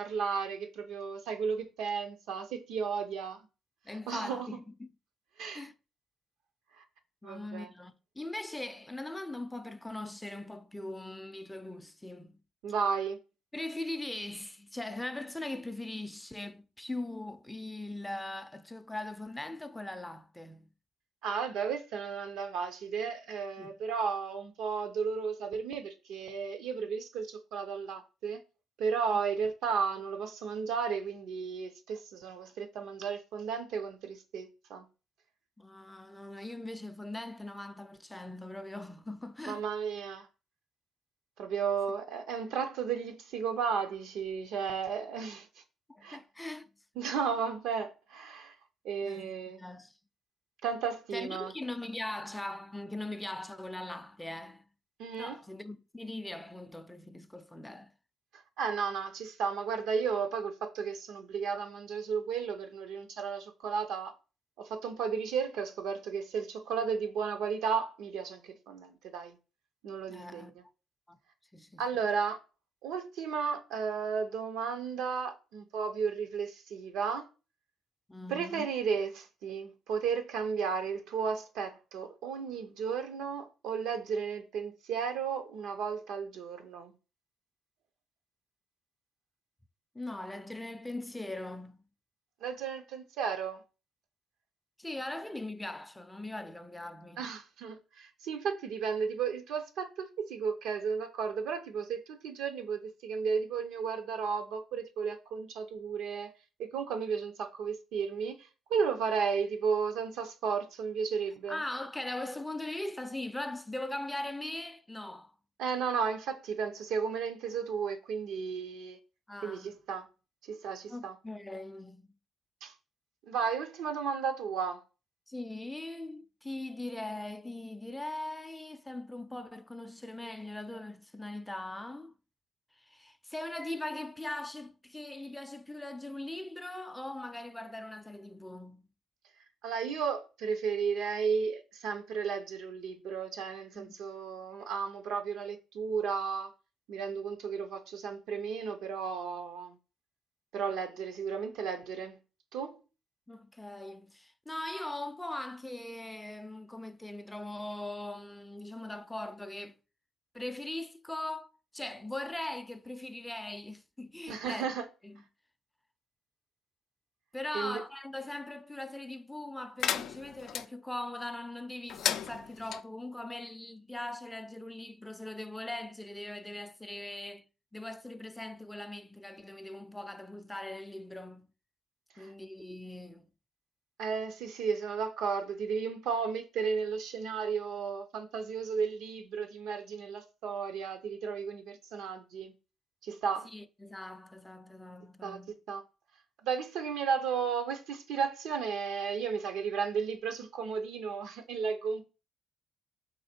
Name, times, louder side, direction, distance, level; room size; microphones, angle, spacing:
voice 1, 0.0-3.4 4.1-4.5 5.4-5.6 6.8-6.9 7.2-7.7 12.6-13.2 21.2-28.4 28.8-34.9 39.5-40.3 41.4-45.5 46.0-46.2 47.0-48.5 48.8-49.6 50.6-51.5 55.0-55.4 58.6-64.1 64.6-69.4 69.8-70.5 71.8-72.4 72.8-77.3 78.3-86.9 92.4-93.6 97.2-106.3 106.6-111.6 115.6-119.0 119.4-120.1 120.5-121.2 122.6-122.7 123.3-124.8 139.6-146.5 146.9-149.8 150.5-152.2 152.5-152.8 164.3-164.9 167.5-167.8 182.2-182.3 184.0-192.5 193.0-193.5 195.2-195.4 195.7-195.8 196.4-202.0, right 6 dB, 85° right, 0.7 m, -34 dB
voice 2, 3.9-4.9 5.5-5.7 7.2-12.4 13.5-20.7 23.6-23.8 29.1-29.2 35.6-39.6 45.9-46.7 49.0-50.0 51.1-54.6 55.2-57.9 70.1-70.5 71.1-71.2 71.5-71.8 78.1-78.7 89.9-91.8 94.8-97.2 111.5-115.3 119.3-119.7 120.9-122.1 125.3-132.1 132.8-138.9 143.7-144.0 153.3-159.8 160.3-161.5 161.7-164.7 165.0-165.2 167.3-177.4 177.7-181.5 182.2-183.3 193.4-195.5, left 1 dB, 10° left, 0.4 m, -40 dB
sound 1, 169.8-170.7 171.9-172.8, left 9 dB, 75° left, 0.3 m, -33 dB
4.0 x 3.1 x 4.3 m
cardioid pair, 90°, 0 cm